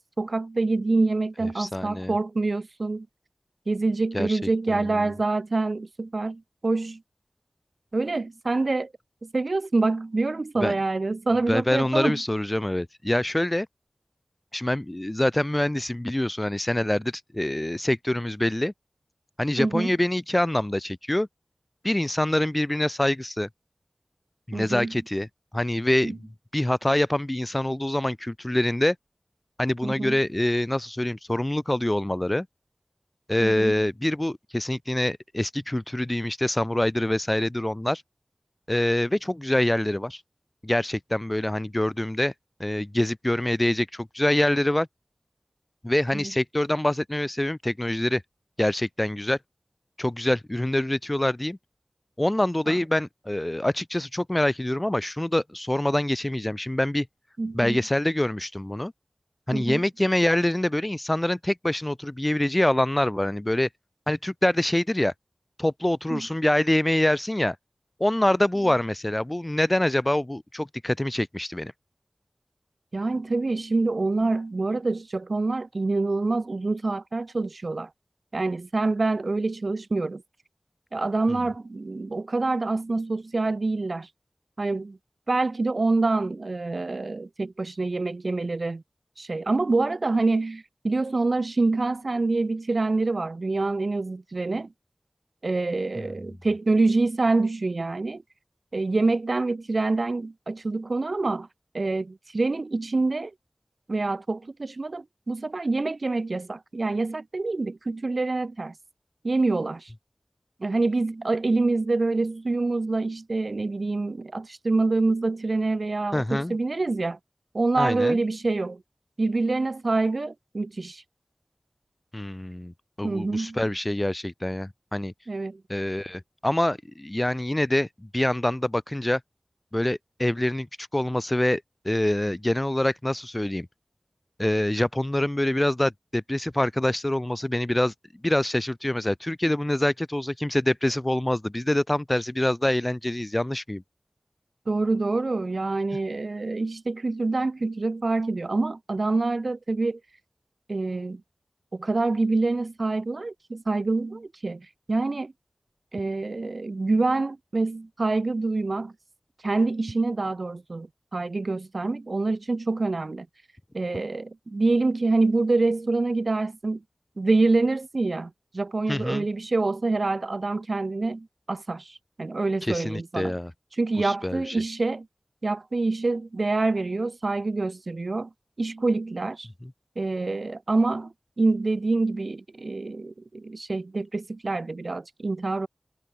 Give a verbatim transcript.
Sokakta yediğin yemekten asla Efsane. korkmuyorsun. Gezilecek, görülecek Gerçekten yerler ya. zaten süper, hoş. Öyle. Sen de seviyorsun bak diyorum sana Ben yani. Sana bir ben, rota ben onlara bir yapalım. soracağım, evet. Ya şöyle, şimdi ben e, zaten mühendisim, biliyorsun hani senelerdir e, sektörümüz belli. Hani Hı hı. Japonya beni iki anlamda çekiyor. Bir, insanların birbirine saygısı, Hı hı. nezaketi, hani ve bir hata yapan bir insan olduğu zaman kültürlerinde hani Hı buna hı. göre e, nasıl söyleyeyim, sorumluluk alıyor olmaları. Hı hı. E, bir, bu kesinlikle yine eski kültürü diyeyim, işte samuraydır vesairedir onlar. E, ve çok güzel yerleri var. Gerçekten böyle hani gördüğümde e, gezip görmeye değecek çok güzel yerleri var. Ve hani Evet. sektörden bahsetmeme sebebim, teknolojileri gerçekten güzel. Çok güzel ürünler üretiyorlar diyeyim. Ondan dolayı Aynen. ben e, açıkçası çok merak ediyorum, ama şunu da sormadan geçemeyeceğim. Şimdi ben bir Hı hı. belgeselde görmüştüm bunu. Hı Hani hı. yemek yeme yerlerinde böyle insanların tek başına oturup yiyebileceği alanlar var. Hani böyle, hani Türklerde şeydir ya, toplu oturursun bir aile yemeği yersin ya. Onlarda bu var mesela. Bu neden acaba? Bu çok dikkatimi çekmişti benim. Yani tabii şimdi onlar bu arada Japonlar inanılmaz uzun saatler çalışıyorlar. Yani sen ben öyle çalışmıyoruz. Ya Hı adamlar hı. m, o kadar da aslında sosyal değiller. Hani belki de ondan e, tek başına yemek yemeleri şey. Ama bu arada hani biliyorsun onların Shinkansen diye bir trenleri var. Dünyanın en hızlı treni. E, Hmm. teknolojiyi sen düşün yani. E, yemekten ve trenden açıldı konu ama e, trenin içinde veya toplu taşımada bu sefer yemek yemek yasak. Yani yasak demeyeyim de kültürlerine ters. Yemiyorlar. E, Hani biz elimizde böyle suyumuzla işte ne bileyim atıştırmalığımızla trene veya Hı hı. otobüse bineriz ya. Onlarda Aynen. öyle bir şey yok. Birbirlerine saygı müthiş. Hmm. Hı Bu, bu hı. süper bir şey gerçekten ya. Hani Evet. e, ama yani yine de bir yandan da bakınca böyle evlerinin küçük olması ve e, genel olarak nasıl söyleyeyim, e, Japonların böyle biraz daha depresif arkadaşlar olması beni biraz biraz şaşırtıyor mesela. Türkiye'de bu nezaket olsa kimse depresif olmazdı. Bizde de tam tersi, biraz daha eğlenceliyiz. Yanlış mıyım? Doğru doğru yani e, işte kültürden kültüre fark ediyor ama adamlarda tabii e, o kadar birbirlerine saygılar ki saygılılar ki yani e, güven ve saygı duymak kendi işine daha doğrusu saygı göstermek onlar için çok önemli. E, diyelim ki hani burada restorana gidersin zehirlenirsin ya Hı Japonya'da hı. öyle bir şey olsa herhalde adam kendini asar. Yani öyle söyleyeyim Kesinlikle sana. ya. Çünkü Bu süper yaptığı bir şey. işe yaptığı işe değer veriyor, saygı gösteriyor. Hı İşkolikler hı. e, ama in, dediğin gibi e, şey depresifler de birazcık intihar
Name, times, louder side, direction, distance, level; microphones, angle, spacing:
voice 1, 0.0-3.1 3.7-7.0 7.9-8.9 9.2-12.2 19.6-19.9 24.5-25.0 26.0-26.2 29.8-30.2 33.4-33.8 46.1-46.3 52.7-52.8 57.4-57.8 59.5-59.8 66.1-66.3 72.9-77.9 78.3-80.2 80.9-84.1 84.6-85.0 85.3-88.8 89.2-94.7 95.4-98.2 98.7-101.5 101.7-103.3 103.9-108.7 109.2-109.9 110.6-117.2 117.5-118.8 119.2-121.0 123.0-123.6 125.3-125.6 144.7-150.0 150.7-151.2 151.7-155.3 155.9-158.9 159.4-163.3 163.7-166.8 167.2-173.3 173.8-175.1 175.4-178.3 178.6-179.5 180.0-185.7, right 3 dB, 85° right, 3.9 m, -26 dB
voice 2, 1.6-2.1 4.1-5.1 10.6-10.7 11.5-13.7 14.5-18.7 19.4-21.3 21.8-23.5 24.5-25.3 25.5-28.9 29.6-32.5 33.3-38.0 38.7-40.2 40.6-42.3 42.6-44.9 45.8-48.2 48.6-49.4 50.0-51.6 52.2-57.1 57.5-58.9 59.5-63.7 64.1-65.1 65.6-67.5 68.0-71.7 81.3-81.4 96.0-96.1 116.1-116.6 117.8-118.2 122.1-125.1 125.7-129.2 129.7-133.7 134.4-137.9 138.2-143.8 168.9-169.2 172.6-173.5 174.0-174.4 179.6-179.7, left 1 dB, 25° left, 3.3 m, -25 dB
wide cardioid pair, 45°, 0 cm